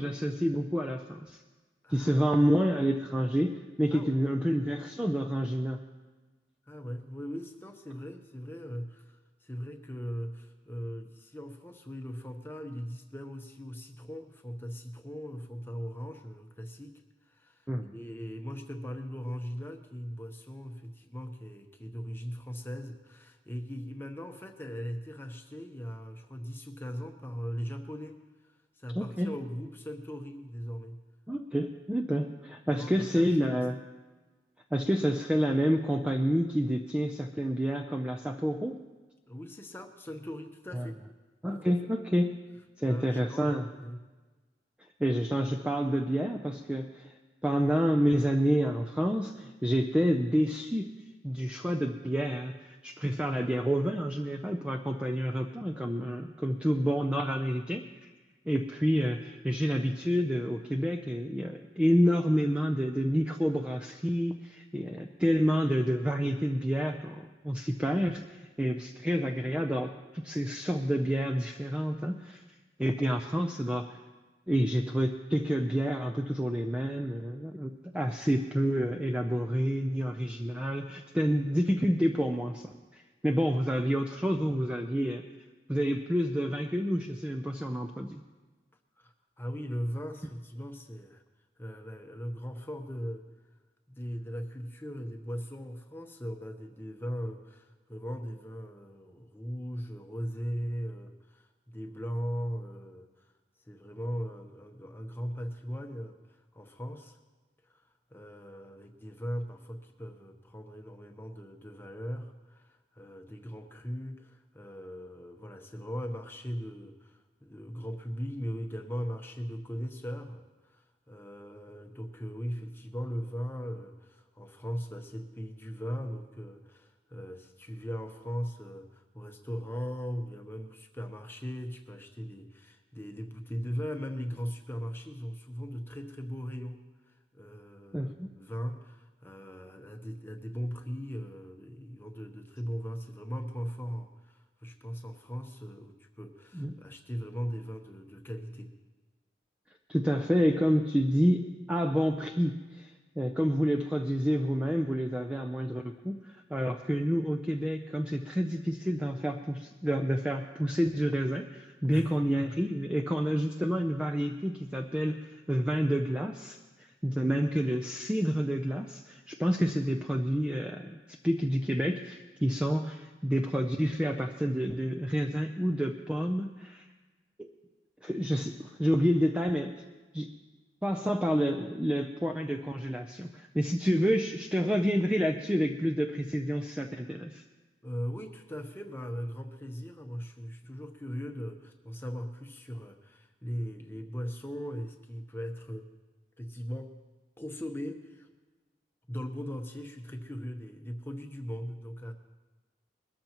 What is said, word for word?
j'associe beaucoup à la France, qui se vend moins à l'étranger, mais qui Ah est oui. une- un peu une version d'Orangina. Ah ouais, oui, oui, c'est- non, c'est vrai, c'est vrai, euh, c'est vrai que euh, ici en France, oui, le Fanta, il existe même aussi au citron, Fanta citron, euh, Fanta orange, euh, classique. Hmm. Et moi, je te parlais de l'Orangina, qui est une boisson, effectivement, qui est, qui est d'origine française. Et qui, maintenant, en fait, elle, elle a été rachetée il y a, je crois, dix ou quinze ans par euh, les Japonais. Ça Ok, appartient au groupe Suntory, désormais. ok. Eh ben, Est-ce Donc, que c'est c'est assez... la, est-ce que ce serait la même compagnie qui détient certaines bières comme la Sapporo? Oui, c'est ça, Suntory, tout à fait. Ah, Tout ok, à fait. ok. C'est Ça change. intéressant. Oui. Et je, quand je parle de bière parce que pendant mes années en France, j'étais déçu du choix de bière. Je préfère la bière au vin en général pour accompagner un repas, comme, un- comme tout bon Nord-Américain. Et puis, euh, j'ai l'habitude euh, au Québec, euh, il y a énormément de, de microbrasseries, il y a tellement de, de variétés de bières qu'on on s'y perd. Et c'est très agréable d'avoir toutes ces sortes de bières différentes, hein. Et puis en France, bah, et j'ai trouvé quelques bières un peu toujours les mêmes, euh, assez peu euh, élaborées, ni originales. C'était une difficulté pour moi, ça. Mais bon, vous aviez autre chose, vous, vous aviez, euh, vous avez plus de vin que nous, je ne sais même pas si on en produit. Ah oui, le vin, c'est- effectivement, c'est euh, le, le grand fort de, des- de la culture et des boissons en France. On a des, des vins, euh, vraiment des vins euh, rouges, rosés, euh, des blancs. Euh, c'est vraiment un, un- un grand patrimoine euh, en France, euh, avec des vins parfois qui peuvent prendre énormément de, de valeur, euh, des grands crus. Euh, voilà, c'est vraiment un marché de, de grand public, mais également un marché de connaisseurs. Euh, donc euh, oui, effectivement, le vin, euh, en France, bah, c'est le pays du vin. Donc euh, euh, si tu viens en France euh, au restaurant ou bien même au supermarché, tu peux acheter des, des- des bouteilles de vin. Même les grands supermarchés, ils ont souvent de très très beaux rayons euh, vin euh, à, des, à des bons prix. Euh, ils vendent de, de très bons vins. C'est vraiment un point fort, en- je pense, en France, euh, où tu peux Mhm. acheter vraiment des vins de, de qualité. Tout à fait. Et comme tu dis, à bon prix. Euh, comme vous les produisez vous-même, vous les avez à moindre coût. Alors que nous, au Québec, comme c'est très difficile d'en faire pousser, de, de faire pousser du raisin, bien qu'on y arrive et qu'on a justement une variété qui s'appelle vin de glace, de même que le cidre de glace, je pense que c'est des produits euh, typiques du Québec qui sont des produits faits à partir de, de raisins ou de pommes. Je sais- j'ai oublié le détail, mais j- passant par le, le point de congélation. Mais si tu veux, je, je te reviendrai là-dessus avec plus de précision si ça t'intéresse. Euh, oui, tout à fait, bah, avec grand plaisir. Moi, je suis, je suis toujours curieux de, d'en savoir plus sur euh, les, les boissons et ce qui peut être euh, effectivement consommé dans le monde entier. Je suis très curieux des, des produits du monde. Donc, à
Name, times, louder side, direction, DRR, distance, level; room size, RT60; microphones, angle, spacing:
voice 1, 0.0-1.4 1.9-5.8 17.7-17.9 28.9-29.4 31.3-33.8 34.7-38.8 40.7-40.9 41.4-42.4 42.8-43.7 45.0-47.1 47.4-50.9 51.2-58.1 58.5-72.4 72.8-74.0 74.5-85.2 85.7-88.2 137.9-138.3 146.5-146.7 149.9-176.9 177.4-177.5 178.0-179.7 180.1-180.3 180.8-187.4, equal, 5° right, 3 dB, 0.5 m, -29 dB
voice 2, 1.8-2.2 3.9-4.2 6.7-28.2 28.8-31.0 32.7-33.6 39.3-41.0 41.5-41.8 42.8-44.1 89.0-91.2 91.6-93.3 93.9-103.3 103.7-106.2 106.5-107.2 107.7-107.8 108.1-136.8 137.1-148.7 161.9-162.1 187.8-195.9 196.4-196.9 197.4-198.3 199.1-202.1, equal, 10° left, 4 dB, 0.9 m, -39 dB
22.0 x 13.5 x 3.0 m, 1.3 s
head